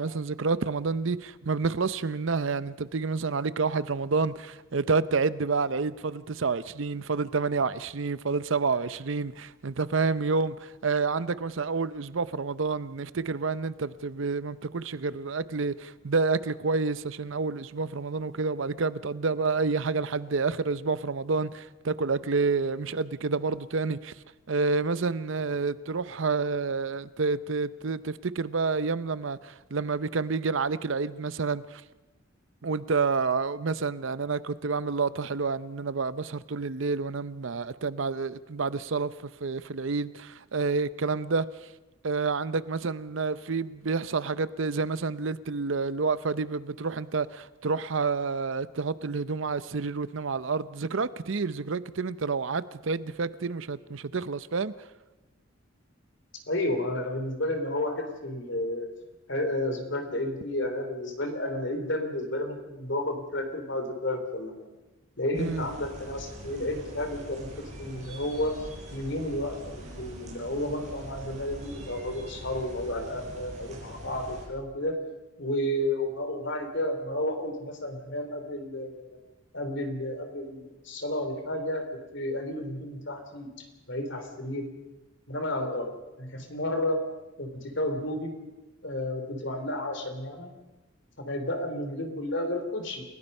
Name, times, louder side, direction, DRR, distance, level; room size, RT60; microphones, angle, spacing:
voice 1, 0.0-24.1 24.5-31.8 32.6-39.1 39.4-41.5 42.0-54.7 65.4-65.7, right 4 dB, 65° right, 16 dB, 0.6 m, -29 dB
voice 2, 56.5-58.9 59.3-64.7 65.2-75.0 75.4-79.2 79.5-81.8 82.1-84.7 85.3-85.9 86.2-87.0 87.4-88.3 88.8-90.5 91.2-93.0, left 1 dB, 60° left, 6 dB, 3.3 m, -32 dB
Forest light rain and wind bird song, 65.3-74.5, right 1 dB, 35° right, 7.0 m, -43 dB
29.0 x 16.5 x 5.4 m, 1.1 s
head